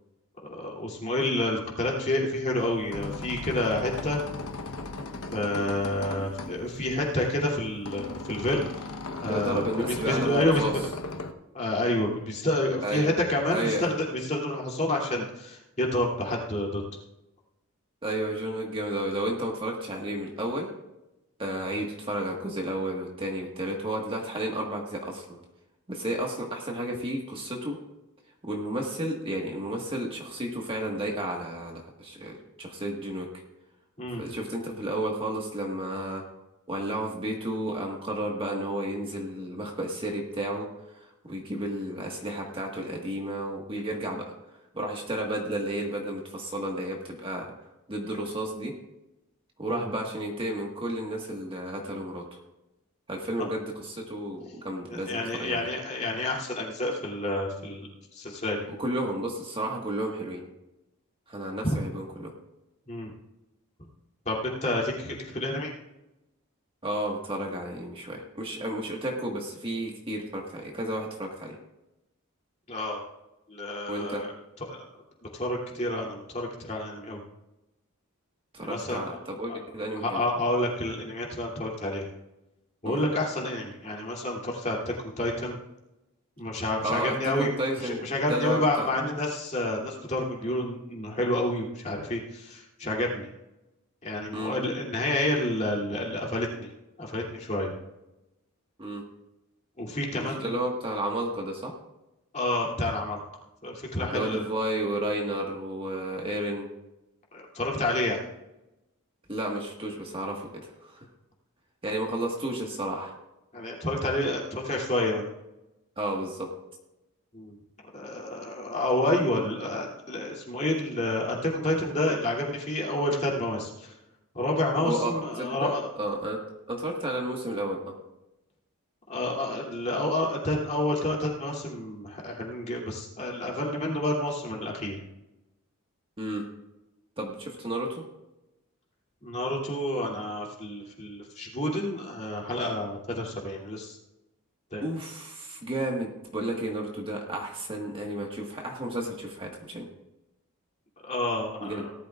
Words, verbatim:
آه، واسمه ايه ال- القتالات فيه فيه حلو قوي، في كده حته. آه، في حته كده في ال... في الفيلم. اللي آه، ضرب الناس بي- بيست... بيعمل ايوه بيست... بالرصاص. آه، ايوه بيست... في ايوه، حته كمان ايوه، بيستخدم بيستخدم الحصان عشان يضرب حد ضده. ايوه، جون ويك جامد اوي. لو انت متفرجتش عليه من الاول، آه عيد اتفرج على الجزء الاول والتاني والتالت. هو دلوقتي حاليا اربع اجزاء اصلا. بس هي اصلا احسن حاجه فيه قصته، والممثل. يعني الممثل شخصيته فعلا لايقه على على ش- شخصيه جون ويك. امم. شفت انت في الاول خالص لما ولعوا في بيته، قام قرر بقى ان هو ينزل المخبأ السري بتاعه ويجيب الأسلحة بتاعته القديمة ويرجع بقى، وراح اشترى بدلة اللي هي البدلة المتفصلة اللي هي بتبقى ضد الرصاص دي، وراح بقى عشان ينتقم من كل الناس اللي قتلوا مراته. الفيلم بجد قصته جامدة، لازم يعني تتفرج يعني عليه. يعني ايه احسن اجزاء في ال... في ال- في السلسله دي؟ وكلهم، بص الصراحة كلهم حلوين. أنا عن نفسي بحبهم كلهم. امم. طب انت ليك ليك في الانمي؟ اه، بتفرج على انمي شوية. مش مش اوتاكو، بس في كتير اتفرجت عليه، كذا واحد اتفرجت عليه. اه. وانت لا... ط- بتفرج كتير، انا بتفرج كتير على الانمي قوي. اتفرجت مثلا على، طب قول لي كده انمي ه- حلو. ه- هقول لك الانميات اللي انا اتفرجت عليها، واقول امم. لك احسن انمي. يعني مثلا اتفرجت على اتاك اون تايتن. مش ع- مش اه، عجبني اتاك قوي، اون مش تايتن مش ده عجبني اللي قوي هو بقى، بتاع. مع ان الناس الناس بتوع بيقولوا انه حلو قوي ومش عارف ايه. مش عجبني. يعني مو- ال- النهايه هي ال- ال- اللي قفلتني قفلتني شويه. امم. وفي مش ده كمان. اللي هو بتاع العمالقة ده، صح؟ اه، بتاع العمالقه. فكره اللي هو حلوه. ليفاي وراينر وايرين. اتفرجت عليه يعني. لا، ما شفتوش بس اعرفه كده. يعني ما خلصتوش الصراحة. يعني اتفرجت عليه اتفرجت عليه شويه بقى. اه، بالظبط. مم. آه، او ايوه ال- ال- اسمه ايه اتاك اون تايتن ده اللي عجبني فيه اول ثلاث مواسم. رابع هو اه موسم تصدق، را- اه انا انا اتفرجت على الموسم الاول، اه. آه، آه، ال- أو- آه، تلات- اول ثلاث مواسم ح- حلوين جدا، بس اللي قفلني منه بقى الموسم الاخير. امم. طب شفت ناروتو؟ ناروتو انا في ال... في ال... في شبودن، آه، حلقة ثلاثة وسبعين لسه. ده اوف، جامد. بقول لك ايه، ناروتو ده احسن انمي تشوف، احسن مسلسل تشوف في حياتك، مش انمي. اه. بجد.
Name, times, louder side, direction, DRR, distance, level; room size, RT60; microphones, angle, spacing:
voice 1, 0.4-4.2 5.3-8.7 9.2-10.8 11.5-16.8 34.0-34.2 49.7-49.8 54.9-57.9 58.1-58.6 61.6-61.7 62.9-63.1 64.2-65.7 72.7-73.0 73.5-74.3 74.7-74.8 75.3-77.2 78.6-79.2 79.5-79.6 80.0-82.0 82.8-85.6 86.4-87.5 87.8-93.3 94.0-96.7 97.0-97.7 99.8-100.5 102.3-103.2 103.6-104.4 107.3-108.2 113.5-115.2 117.3-117.5 117.9-123.9 124.3-125.9 129.1-135.0 139.2-144.0 144.7-144.8 151.1-151.8, left 1 dB, 30° left, -2 dB, 2.9 m, -29 dB
sound 1, 2.6-11.3, left 2 dB, 80° left, 1.1 m, -37 dB
voice 2, 9.3-10.7 12.8-13.1 13.5-13.9 18.0-20.7 21.4-25.3 25.9-27.8 28.4-33.3 34.2-36.2 36.7-40.7 40.9-44.2 44.7-47.5 47.9-48.7 49.6-52.4 53.1-55.7 58.7-60.4 61.3-62.3 66.8-71.6 73.9-74.2 78.5-80.2 82.9-83.0 86.8-88.9 94.3-94.5 98.8-99.0 100.1-101.7 104.0-106.7 109.3-111.1 111.8-113.1 116.0-116.5 124.8-125.7 126.0-126.4 126.7-127.9 136.2-136.4 137.2-138.0 144.8-149.9 151.6-151.9, right 1 dB, 25° right, 0 dB, 1.6 m, -32 dB
18.5 x 12.5 x 2.5 m, 0.94 s
head